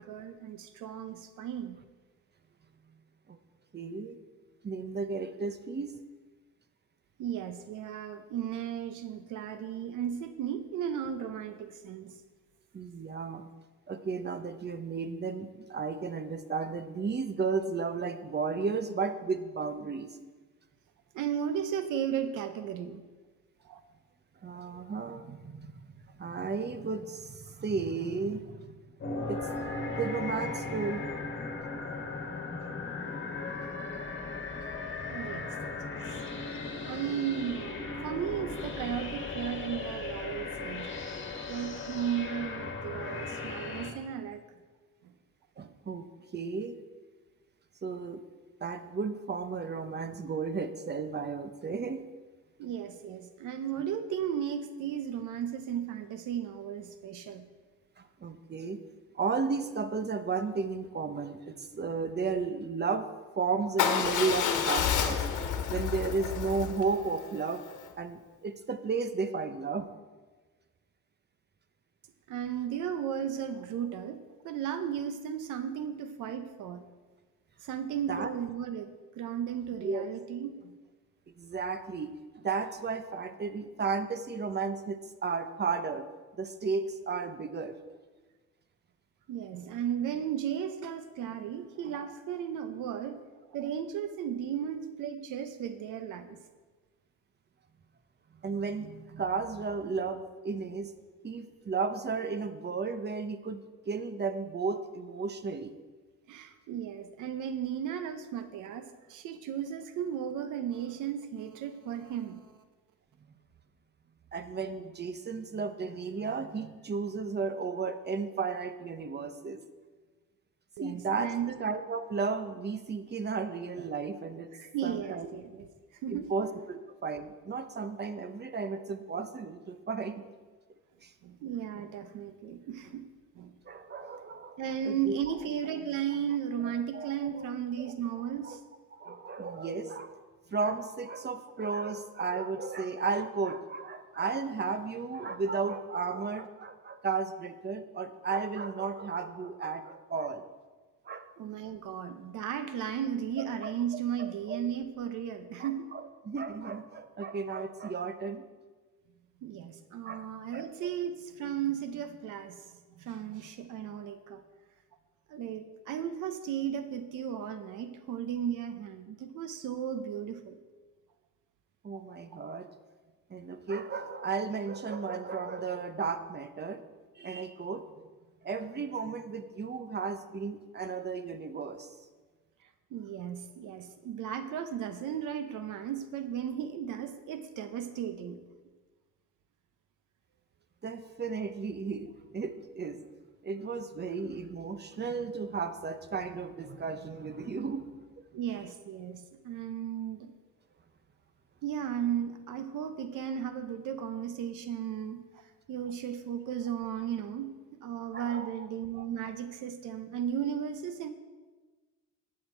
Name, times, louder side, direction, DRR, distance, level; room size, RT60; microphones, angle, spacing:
voice 1, 0.0-1.8 7.2-12.2 21.1-23.0 23.6-23.8 35.1-35.6 35.8-36.0 36.8-40.9 41.5-44.4 45.0-45.1 45.6-45.7 52.6-57.5 72.3-74.2 74.4-76.8 77.6-80.7 89.3-93.2 93.5-96.4 106.3-112.5 120.8-121.5 124.5-125.7 126.0-126.3 131.2-133.1 133.4-133.5 134.6-138.6 139.1-139.2 151.4-155.9 159.4-164.4 165.3-170.6 171.9-172.0 172.3-172.4 182.9-188.4 198.3-200.3 201.6-211.1, right 9 dB, 85° right, 10 dB, 0.8 m, -35 dB
voice 2, 3.7-4.2 4.6-5.9 12.7-13.5 13.9-20.1 24.4-28.7 29.3-29.4 30.0-31.0 45.6-46.8 47.8-48.2 48.6-52.0 58.0-58.8 59.1-63.1 63.4-65.3 65.7-67.6 68.0-69.9 78.1-78.3 79.8-80.1 81.4-86.1 86.4-87.8 98.4-100.9 101.2-105.7 113.2-113.4 114.3-119.6 120.8-124.5 124.8-125.3 126.1-130.2 131.0-131.1 133.7-135.2 136.9-137.5 137.8-137.9 138.4-138.6 138.9-140.1 140.5-150.4 151.0-151.3 153.4-153.7 154.2-154.6 155.6-158.4 160.0-160.7 171.8-172.7 173.3-176.8 177.2-177.8 178.4-181.9 190.8-193.0 193.4-197.8 208.1-208.7 209.0-209.1, right 5 dB, 35° right, 10 dB, 0.9 m, -34 dB
sound 1, 29.0-43.9, left 3 dB, 40° left, 1.9 m, -37 dB
Motorcycle / Engine starting / Idling, 63.8-67.9, left 7 dB, 80° left, 1.2 m, -30 dB
11.5 x 8.7 x 4.5 m, 1.3 s
cardioid pair, 90°, 30 cm